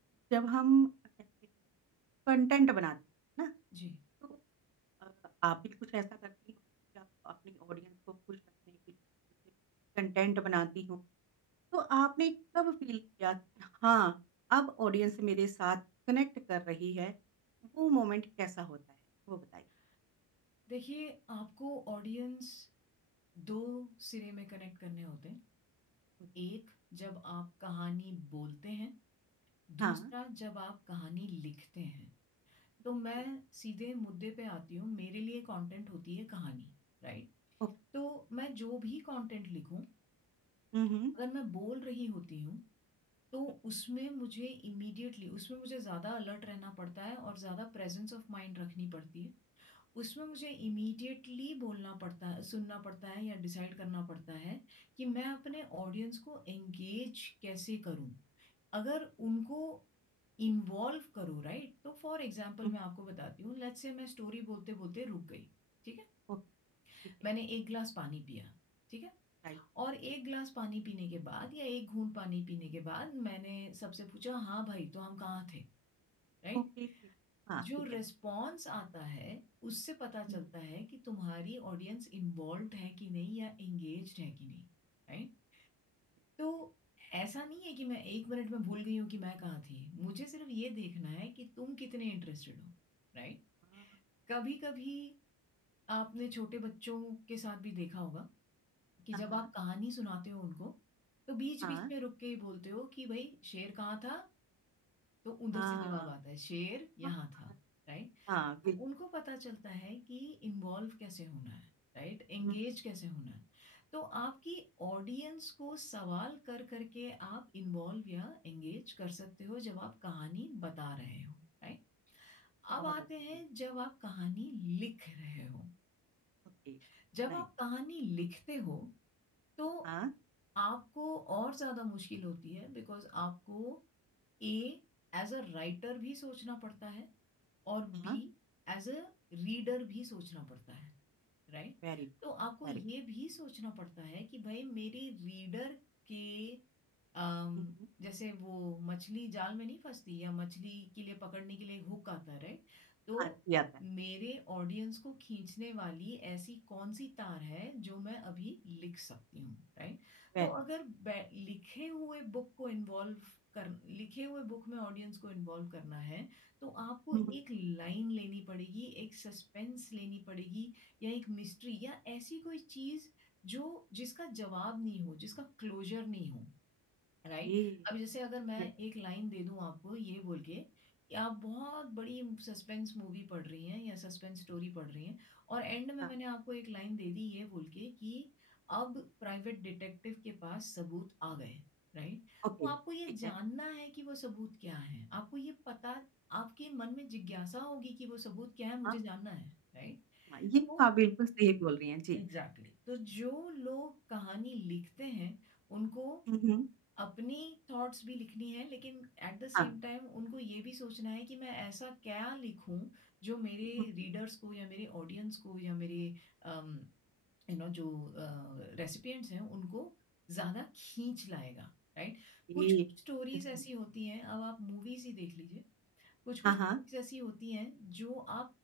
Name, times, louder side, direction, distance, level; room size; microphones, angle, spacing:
voice 1, 0.3-0.9 2.3-2.9 3.4-3.5 5.4-5.6 5.9-6.0 7.0-7.3 7.6-7.9 10.0-11.0 11.7-14.1 14.5-15.8 16.1-17.1 17.8-18.8 19.3-19.6 29.8-30.1 37.6-37.7 40.7-41.1 62.6-62.7 69.4-69.6 76.5-76.9 77.5-77.6 80.3-80.4 99.1-99.2 101.6-101.9 105.5-106.1 108.3-108.8 112.4-112.5 126.7-126.8 129.8-130.1 138.1-138.2 141.8-142.1 142.6-142.7 153.2-153.6 160.3-160.5 167.1-167.3 177.4-177.7 178.6-178.7 192.4-192.7 198.8-198.9 200.3-202.2 206.3-206.6 209.5-209.7 222.5-222.8 223.5-223.6 226.4-226.8, right 9 dB, 45° right, 0.4 m, -32 dB
voice 2, 20.7-22.7 23.3-25.4 26.3-26.6 26.9-28.9 29.7-32.1 32.5-36.7 37.0-37.2 37.9-39.8 41.1-42.6 43.3-49.3 49.6-58.1 58.4-59.8 60.4-65.4 65.8-66.0 66.9-68.5 68.9-69.1 69.5-75.6 76.4-76.6 77.6-84.7 85.1-85.3 85.5-85.7 86.4-86.7 87.0-92.7 93.1-93.4 93.7-94.0 94.3-95.1 95.9-98.2 99.1-100.7 101.3-104.3 105.2-107.5 107.9-108.4 108.8-111.7 111.9-121.8 122.1-125.7 126.8-128.9 129.6-129.8 130.6-133.8 134.4-134.8 135.1-137.1 137.7-138.3 138.7-140.9 141.5-145.8 146.1-146.6 147.1-147.7 148.0-153.3 153.8-176.5 177.2-191.6 191.9-196.0 196.3-200.8 202.1-206.2 207.0-216.8 217.5-219.9 220.3-221.7 222.0-222.7 223.1-225.6 226.0-226.5 226.9-228.6, left 3 dB, 15° left, 0.6 m, -43 dB
3.0 x 2.4 x 3.2 m
cardioid pair, 150°, 44 cm